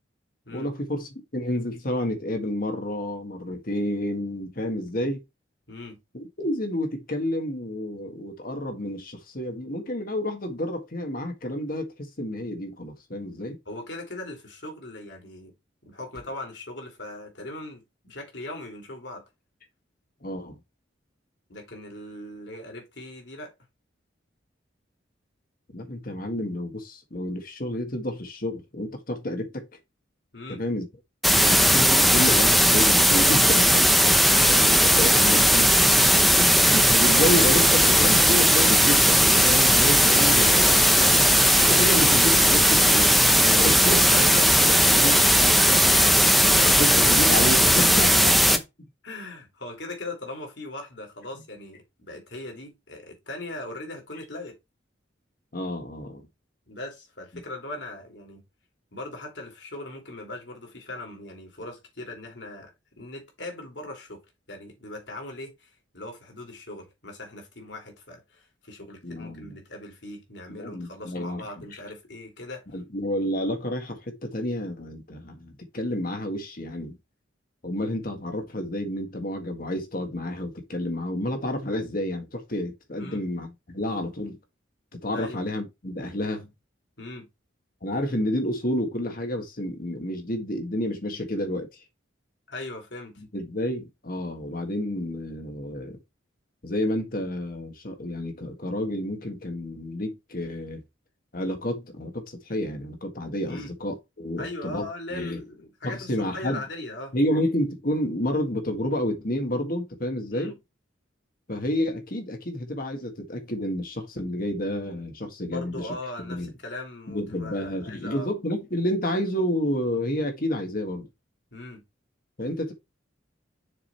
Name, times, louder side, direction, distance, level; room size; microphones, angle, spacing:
voice 1, 0.5-5.2 6.1-13.6 20.2-20.6 25.7-29.7 30.5-30.8 31.5-34.1 34.5-35.7 36.4-40.8 41.6-44.2 44.6-45.2 46.6-48.6 55.5-56.2 69.0-69.5 70.5-71.4 71.7-71.8 72.7-76.9 77.6-84.4 85.0-86.5 87.8-91.8 93.3-96.0 96.6-100.8 101.3-105.4 105.8-106.6 107.1-110.6 111.5-115.9 116.3-116.5 117.1-121.1 122.4-122.7, left 1 dB, 45° left, 1.7 m, -30 dB
voice 2, 5.7-6.0 13.7-15.5 15.8-19.2 21.5-23.5 30.3-30.6 33.8-33.9 35.4-35.7 40.3-41.3 44.0-47.2 47.6-47.7 48.2-48.3 49.0-54.5 56.7-58.4 58.9-62.7 63.0-64.2 64.5-72.7 83.0-83.2 85.1-85.4 87.0-87.3 92.5-93.2 103.5-103.7 104.4-107.2 110.3-110.5 115.4-118.3 121.5-121.8, left 2 dB, 65° left, 3.5 m, -39 dB
sound 1, 31.2-48.6, equal, ahead, 0.8 m, -18 dB
6.9 x 5.0 x 4.4 m
head